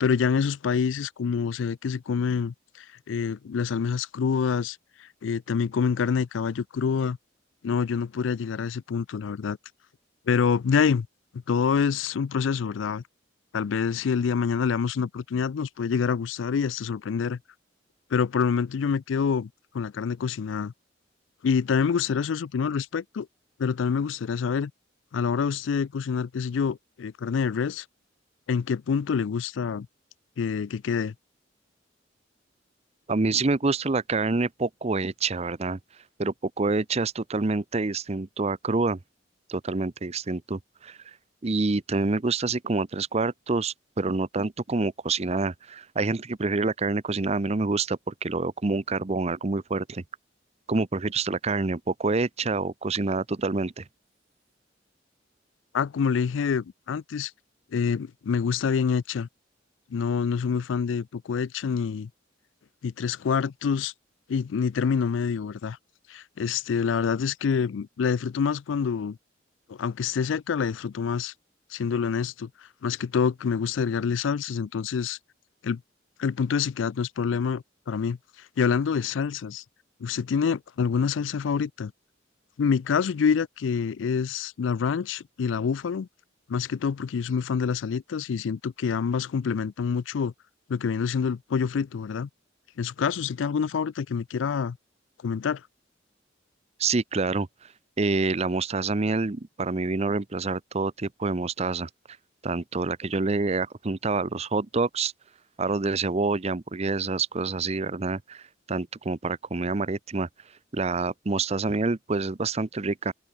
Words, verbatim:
pero ya en esos países como se ve que se comen eh, las almejas crudas, eh, también comen carne de caballo cruda, no, yo no podría llegar a ese punto, la verdad. Pero de ahí, todo es un proceso, ¿verdad? Tal vez si el día de mañana le damos una oportunidad, nos puede llegar a gustar y hasta sorprender, pero por el momento yo me quedo con la carne cocinada. Y también me gustaría saber su opinión al respecto, pero también me gustaría saber, a la hora de usted cocinar, qué sé yo, eh, carne de res, ¿en qué punto le gusta que, que quede? A mí sí me gusta la carne poco hecha, ¿verdad? Pero poco hecha es totalmente distinto a cruda, totalmente distinto. Y también me gusta así como a tres cuartos, pero no tanto como cocinada. Hay gente que prefiere la carne cocinada, a mí no me gusta porque lo veo como un carbón, algo muy fuerte. ¿Cómo prefiere usted la carne? ¿Poco hecha o cocinada totalmente? Ah, como le dije antes, eh, me gusta bien hecha. No, no soy muy fan de poco hecha ni, ni tres cuartos y, ni término medio, ¿verdad? Este, la verdad es que la disfruto más cuando, aunque esté seca, la disfruto más, siéndolo honesto. Más que todo que me gusta agregarle salsas, entonces el, el punto de sequedad no es problema para mí. Y hablando de salsas, ¿usted tiene alguna salsa favorita? En mi caso, yo diría que es la ranch y la búfalo, más que todo porque yo soy muy fan de las alitas y siento que ambas complementan mucho lo que viene siendo el pollo frito, ¿verdad? En su caso, ¿usted tiene alguna favorita que me quiera comentar? Sí, claro. Eh, la mostaza miel para mí vino a reemplazar todo tipo de mostaza, tanto la que yo le adjuntaba a los hot dogs, aros de cebolla, hamburguesas, cosas así, ¿verdad? Tanto como para comida marítima. La mostaza miel pues es bastante rica.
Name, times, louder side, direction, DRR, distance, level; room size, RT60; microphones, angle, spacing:
voice 1, 0.0-7.2 7.6-9.6 10.3-11.1 11.5-13.0 13.5-17.4 18.1-19.5 19.7-20.7 21.4-23.3 23.6-24.7 25.1-27.8 28.5-29.9 30.4-31.1 55.7-57.3 57.7-59.3 59.9-62.1 62.8-63.9 64.3-65.8 66.1-69.2 69.7-71.3 71.7-72.5 72.8-75.2 75.6-75.8 76.2-78.2 78.6-79.6 80.0-81.9 82.6-86.1 86.5-90.3 90.7-92.3 92.8-94.8 95.2-95.6, left 6 dB, 85° left, 0.4 m, -26 dB
voice 2, 33.1-35.8 36.2-39.0 39.5-41.0 41.4-50.0 50.7-53.8 96.8-97.5 98.0-101.9 102.4-105.1 105.6-108.4 108.7-110.3 110.7-113.1, right 3 dB, 35° right, 0.7 m, -27 dB
open air
head